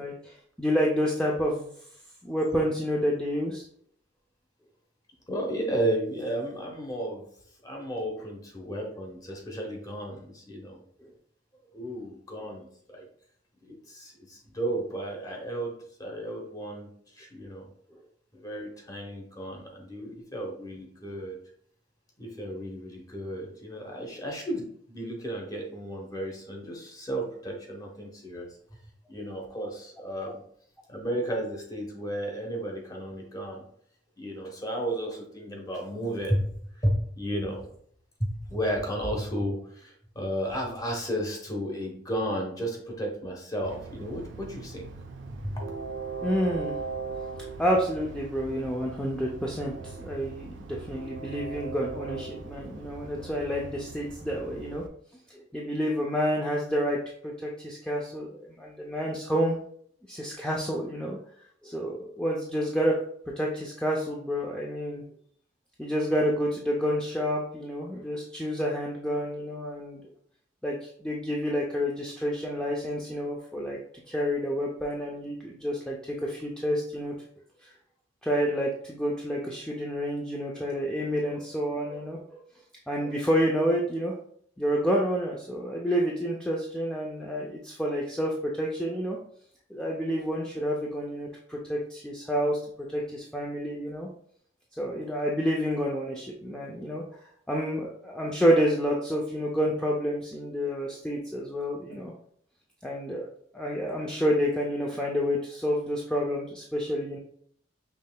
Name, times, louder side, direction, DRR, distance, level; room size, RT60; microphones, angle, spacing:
voice 1, 0.0-1.7 2.2-3.6 46.2-46.8 47.6-54.8 55.3-57.0 57.2-59.6 60.1-61.2 61.6-63.0 63.4-65.0 65.8-70.0 70.6-73.8 74.1-77.1 77.6-77.7 78.2-82.2 82.9-84.1 84.6-89.2 89.7-92.6 92.9-94.1 94.8-97.0 97.5-102.1 102.8-103.3 103.5-107.2, equal, 5° left, -2 dB, 0.4 m, -29 dB
voice 2, 5.3-7.2 7.6-10.8 11.7-13.1 13.7-17.7 18.3-21.4 22.2-28.6 29.1-30.4 30.9-33.7 34.2-37.7 38.2-44.9 45.4-45.7, right 1 dB, 20° left, 0 dB, 1.0 m, -33 dB
Train, 43.6-54.9, right 4 dB, 80° right, 0.5 m, -39 dB
5.5 x 3.2 x 2.2 m, 0.64 s
head